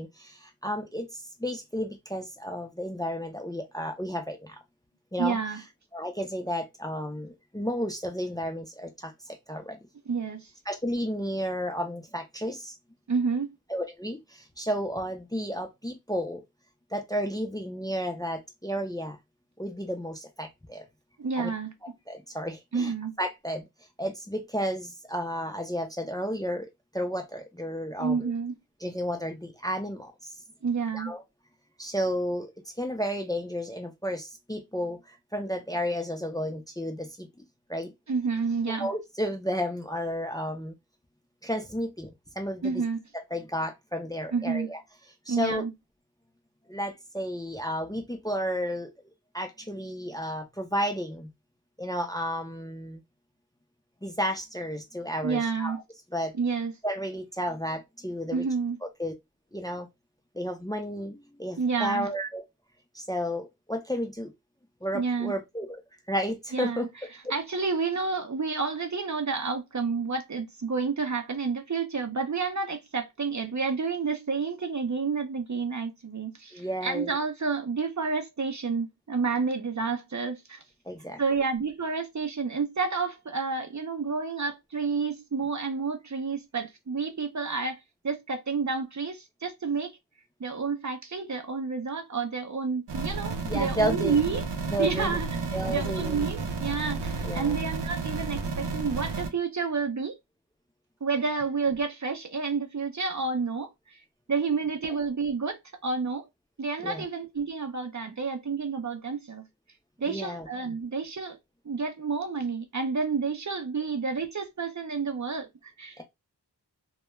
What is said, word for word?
Um, it's basically because of the environment that we uh, we have right now. You know, Yeah. I can say that um, most of the environments are toxic already, Yes. especially near um, factories. Mm-hmm. I would agree. So uh, the uh, people that are living near that area would be the most effective. I mean, Yeah. affected. Sorry, Mm-hmm. affected. It's because, uh, as you have said earlier, their water, their um, Mm-hmm. drinking water, the animals. Yeah. So it's kind of very dangerous, and of course, people from that area is also going to the city, right? Mm-hmm. Yeah. Most of them are um, transmitting some of the Mm-hmm. disease that they got from their Mm-hmm. area. Yeah. So let's say uh, we people are actually uh, providing, you know, um, disasters to our Yeah. showers, but Yes. you can't really tell that to the rich Mm-hmm. people because, you know, they have money, they have Yeah. power. So what can we do? We're a, Yeah. we're poor, right? Yeah, actually, we know we already know the outcome, what it's going to happen in the future, but we are not accepting it. We are doing the same thing again and again, actually. And Yes, also, deforestation, uh, man made disasters. So, exactly. yeah, deforestation. Instead of, uh, you know, growing up trees, more and more trees, but we people are just cutting down trees just to make their own factory, their own resort, or their own, you know, Yeah, their own building, needs. building, Yeah, their own building. needs. Yeah, and they Yeah, are not even expecting what the future will be, whether we'll get fresh air in the future or no, the humidity will be good or no. They are not yeah, even thinking about that. They are thinking about themselves. They should yeah, earn, they should get more money, and then they should be the richest person in the world.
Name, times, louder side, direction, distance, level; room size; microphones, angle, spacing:
voice 1, 0.0-4.6 5.1-5.4 5.9-9.8 10.7-12.8 13.7-16.4 16.9-19.2 19.6-20.9 21.4-21.5 21.8-23.6 24.0-28.3 28.8-30.3 30.9-31.2 31.8-32.5 32.8-37.9 38.8-40.7 41.4-42.7 43.3-44.8 45.3-45.6 46.7-48.9 49.3-51.3 51.8-53.0 54.0-55.8 56.1-56.3 56.8-58.4 58.8-59.1 59.5-59.9 60.3-62.4 62.9-64.3 64.8-65.8 66.1-66.9 67.2-67.4 76.5-77.1 80.9-81.2 93.4-94.2 94.7-95.2 95.5-96.3 97.2-97.6 104.9-105.0 106.8-107.0 110.1-110.8 116.0-116.1, equal, 10° left, 0.5 m, -32 dB
voice 2, 5.2-5.6 10.1-10.5 13.1-13.5 21.2-21.7 22.7-23.2 28.0-28.5 30.6-31.1 38.1-38.9 42.6-43.0 44.3-44.7 45.3-45.7 55.2-55.8 56.3-56.7 58.3-58.8 61.6-62.1 64.9-65.3 66.5-66.9 67.3-80.6 81.2-87.8 88.0-90.0 90.4-94.4 94.8-95.3 95.7-100.1 101.0-104.0 104.3-106.3 106.6-109.5 110.0-111.4 111.6-116.0, right 5 dB, 45° right, 0.6 m, -30 dB
sound 1, 92.9-99.3, right 4 dB, 85° right, 0.6 m, -32 dB
2.2 x 2.2 x 3.0 m
wide cardioid pair, 55°, 41 cm